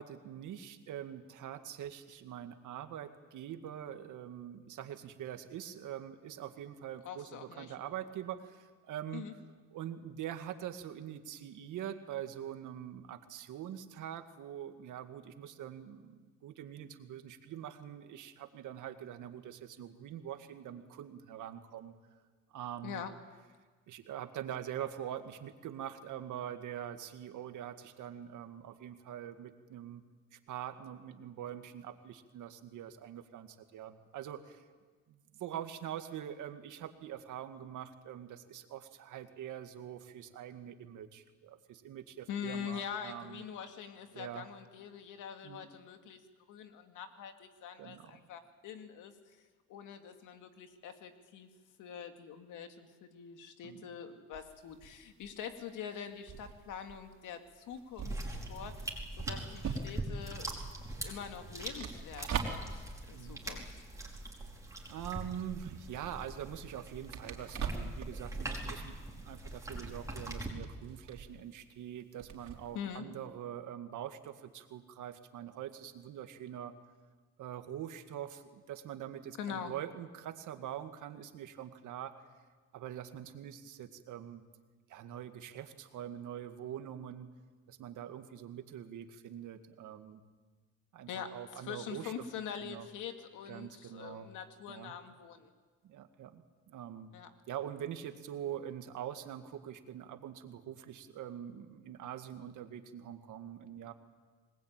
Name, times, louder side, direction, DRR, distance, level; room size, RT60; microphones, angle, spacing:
voice 1, 0.0-9.2 9.7-21.9 22.5-23.0 23.9-30.0 30.3-34.6 35.1-43.4 44.1-44.5 45.4-45.7 47.8-48.2 53.6-53.9 63.1-63.4 64.9-76.7 77.4-82.1 82.7-84.4 84.9-87.3 87.7-90.2 90.9-92.1 92.6-92.9 93.5-94.3 94.7-95.0 95.8-97.1 97.5-103.9, right 10 dB, 80° right, 7 dB, 2.0 m, -44 dB
voice 2, 7.0-7.7 9.1-9.3 22.8-23.1 42.3-46.2 46.5-49.4 49.7-51.5 51.8-58.2 58.5-60.6 61.0-63.8 72.7-73.1 79.4-79.7 91.1-95.5 97.1-97.3, left 8 dB, 85° left, 6 dB, 2.4 m, -44 dB
sound 1, 54.3-64.6 64.8-73.0, right 6 dB, 65° right, 3.5 m, -43 dB
sound 2, 58.0-70.5, right 2 dB, 10° right, 5.0 m, -42 dB
26.5 x 20.0 x 9.0 m, 1.4 s
cardioid pair, 90°, 30 cm